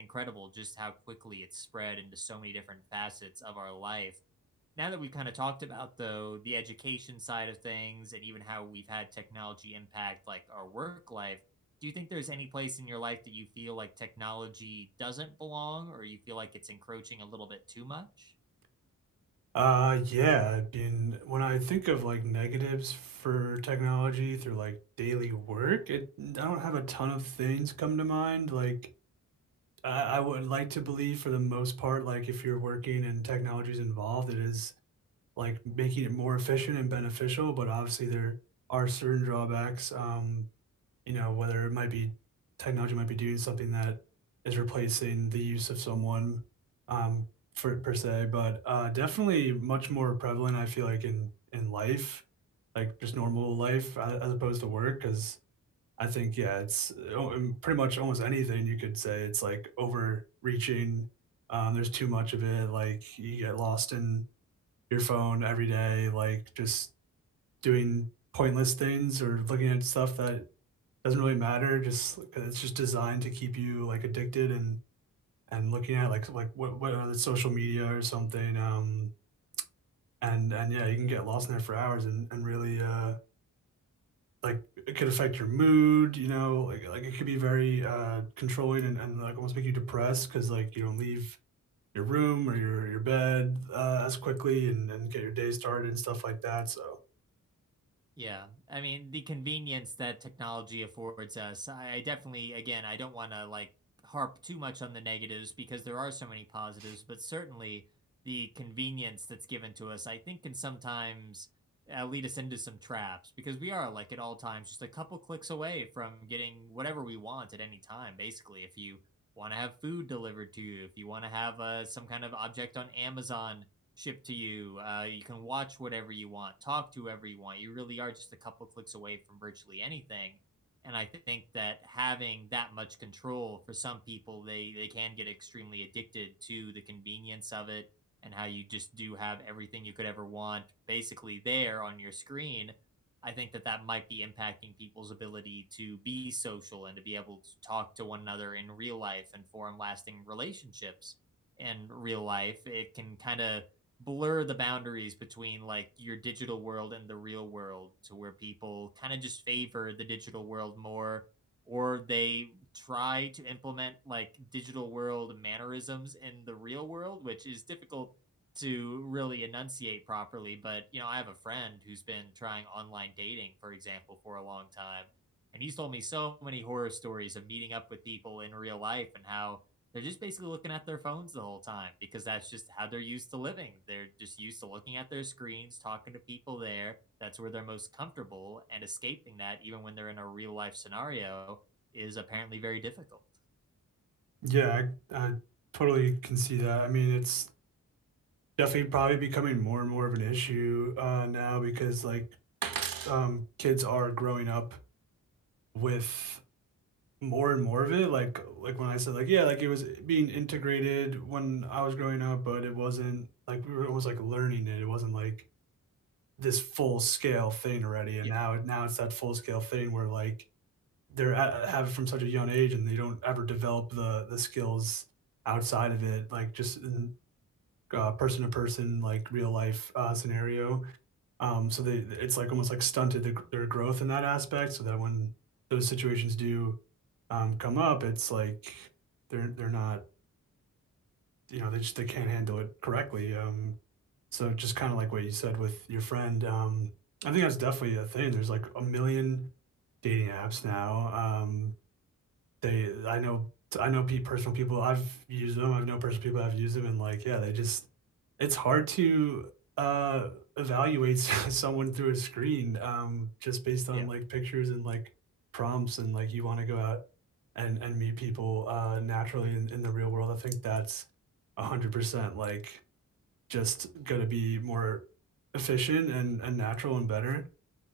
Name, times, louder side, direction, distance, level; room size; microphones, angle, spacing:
voice 1, 0.0-4.1 4.8-11.4 11.8-18.3 98.2-103.7 104.0-107.8 108.3-111.5 111.9-119.0 119.4-123.6 124.0-130.4 130.8-137.8 138.2-142.7 143.2-151.1 151.6-153.6 154.0-161.2 161.7-168.1 168.6-175.0 175.5-179.6 179.9-187.0 187.2-191.6 191.9-193.0 218.2-218.5 263.9-264.2, right 2 dB, 15° right, 0.3 m, -40 dB
voice 2, 19.5-28.8 29.8-34.7 35.4-38.4 38.7-40.5 41.1-42.1 42.6-44.0 44.4-46.4 46.9-47.2 47.6-52.2 52.7-55.4 56.0-61.1 61.5-64.2 64.9-66.9 67.6-68.1 68.3-70.4 71.0-74.8 75.5-79.1 80.2-83.2 84.4-84.6 84.9-91.4 91.9-97.0 106.8-106.9 194.4-195.4 195.7-197.5 198.6-202.3 202.6-204.8 205.7-206.4 207.2-215.3 216.4-220.3 221.1-225.0 225.4-227.1 227.9-230.9 231.4-235.3 235.7-236.7 237.3-238.9 239.3-240.0 241.5-243.7 244.3-246.9 247.2-249.5 250.0-251.7 252.6-257.9 258.4-259.5 259.8-265.0 265.5-267.0 267.6-271.0 271.6-272.8 273.5-275.0 275.5-277.5, right 6 dB, 85° right, 0.6 m, -30 dB
2.8 x 2.2 x 3.7 m
wide cardioid pair, 105°, 33 cm